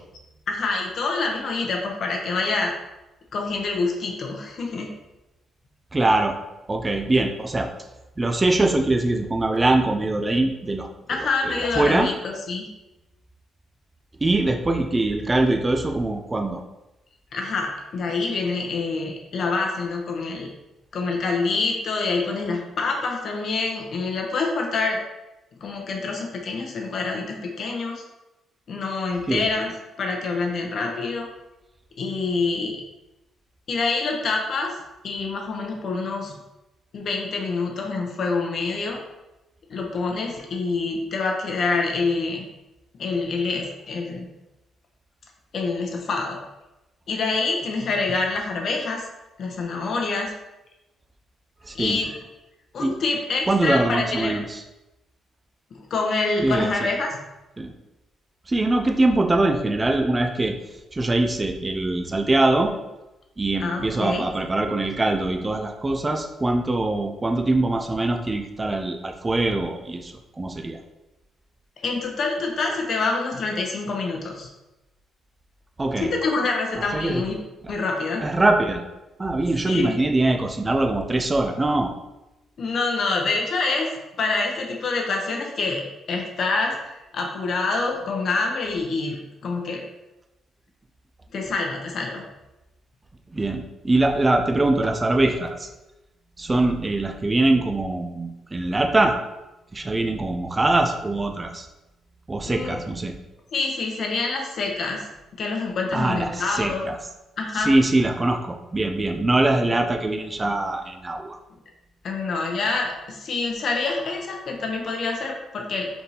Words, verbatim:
Ajá, y todo en la misma ollita, pues para que vaya cogiendo el gustito. Claro, ok, bien. O sea, los sellos, eso quiere decir que se ponga blanco, medio doradito, de los Ajá, de medio afuera. Doradito, sí. Y después que el caldo y todo eso, ¿cómo, cuándo? Ajá, de ahí viene eh, la base, ¿no? Con el, con el caldito, y ahí pones las papas también. Eh, la puedes cortar como que en trozos pequeños, en cuadraditos pequeños, no enteras, sí, para que ablanden rápido. Y, y de ahí lo tapas y más o menos por unos veinte minutos en fuego medio lo pones y te va a quedar eh, el, el, el, el estofado. Y de ahí tienes que agregar las arvejas, las zanahorias, sí, y un tip extra para tener con, el, con las arvejas. Sí. Sí, no, ¿qué tiempo tarda en general una vez que yo ya hice el salteado y empiezo ah, okay. a, a preparar con el caldo y todas las cosas? ¿Cuánto, cuánto tiempo más o menos tiene que estar al, al fuego y eso? ¿Cómo sería? En total, total se te va unos treinta y cinco minutos. Ok. Siento que es una receta muy, muy, muy rápida. Es rápida. Ah, bien, sí. Yo me imaginé que tenía que cocinarlo como tres horas, ¿no? No, no, de hecho es para este tipo de ocasiones que estás apurado, con hambre y, y como que te salva, te salva. Bien, y la, la, te pregunto, ¿las arvejas son eh, las que vienen como en lata? ¿Que ya vienen como mojadas u otras? ¿O secas? No sé. Sí, sí, serían las secas, que los encuentras ah, en el mercado. Ah, las secas. Ajá. Sí, sí, las conozco. Bien, bien. No las de lata que vienen ya en agua. No, ya, si usarías esas, que también podría ser, porque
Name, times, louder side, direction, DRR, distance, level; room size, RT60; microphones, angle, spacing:
voice 1, 0.5-2.7 3.3-4.9 11.1-12.7 17.3-20.5 20.9-25.0 25.6-28.0 28.7-29.7 30.0-31.3 32.0-32.8 33.7-34.8 35.0-36.3 36.9-39.0 39.7-42.4 43.0-44.3 45.5-46.4 47.1-49.0 49.4-50.3 51.7-52.2 52.7-54.4 55.9-57.2 63.6-64.2 71.8-74.5 76.0-77.4 77.7-78.2 79.7-79.9 82.6-83.9 84.2-89.8 91.3-92.2 102.5-102.8 103.5-105.0 105.4-106.9 107.4-107.7 112.0-115.9, left 3 dB, 55° left, 1 dB, 0.8 m, -26 dB
voice 2, 5.9-6.4 6.7-7.7 8.2-10.9 11.2-12.1 14.2-16.6 29.3-29.4 51.6-52.0 52.8-53.0 53.5-54.6 56.4-56.9 57.6-57.7 58.5-60.6 60.9-62.7 63.4-70.8 75.8-76.1 76.8-77.2 78.2-78.8 79.2-81.9 93.3-95.7 96.4-99.2 99.7-101.7 102.3-103.2 105.9-107.0 107.5-111.4, right 2 dB, 20° right, 4 dB, 0.4 m, -23 dB
4.0 x 3.5 x 2.8 m, 0.99 s
cardioid pair, 90°, 0 cm